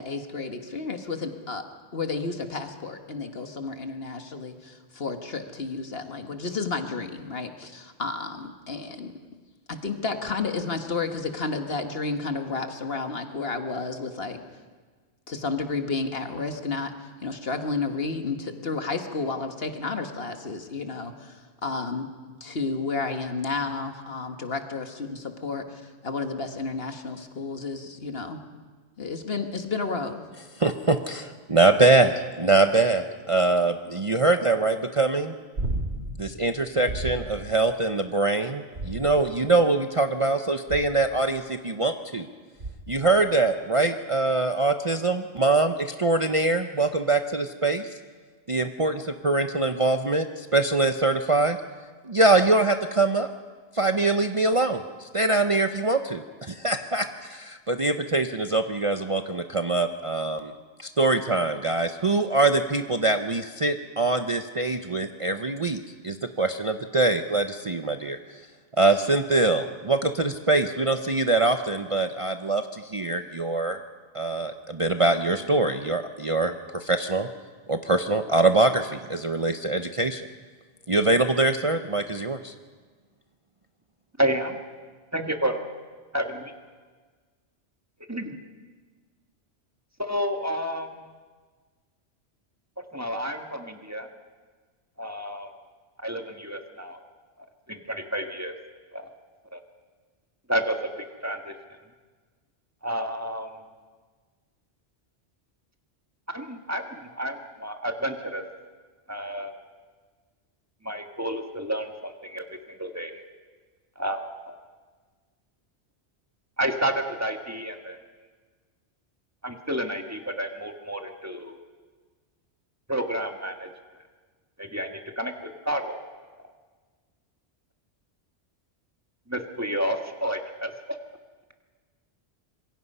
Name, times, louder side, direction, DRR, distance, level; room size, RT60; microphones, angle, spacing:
voice 1, 0.0-1.6 1.9-9.1 9.7-14.4 15.3-22.1 22.4-28.4 29.0-30.2, left 4 dB, 60° left, 6 dB, 1.7 m, -31 dB
voice 2, 30.6-35.3 36.2-42.3 42.9-47.9 48.5-51.6 52.0-53.3 53.7-60.5 60.8-68.2 68.8-73.8 74.1-77.3 77.7-80.3 80.9-82.5, right 2 dB, 35° right, 6 dB, 0.8 m, -23 dB
sound 1, 35.6-36.2 36.9-37.4 38.7-39.5 40.7-41.1 42.6-43.0 45.4-45.5, right 1 dB, 70° right, 2.7 m, -32 dB
voice 3, 84.2-84.6 85.1-85.6 86.1-86.5 88.1-88.4 90.0-91.0 92.9-94.1 95.0-95.5 96.0-97.0 97.7-98.6 98.9-99.1 99.5-99.6 100.5-101.5 102.8-103.5 106.3-108.4 109.1-109.5 110.8-113.2 114.0-114.6 116.6-118.0 119.4-121.5 122.9-123.7 124.6-126.0 129.3-131.0, equal, 15° right, 4 dB, 1.5 m, -30 dB
26.0 x 22.5 x 5.5 m, 1.5 s
omnidirectional pair, 1.2 m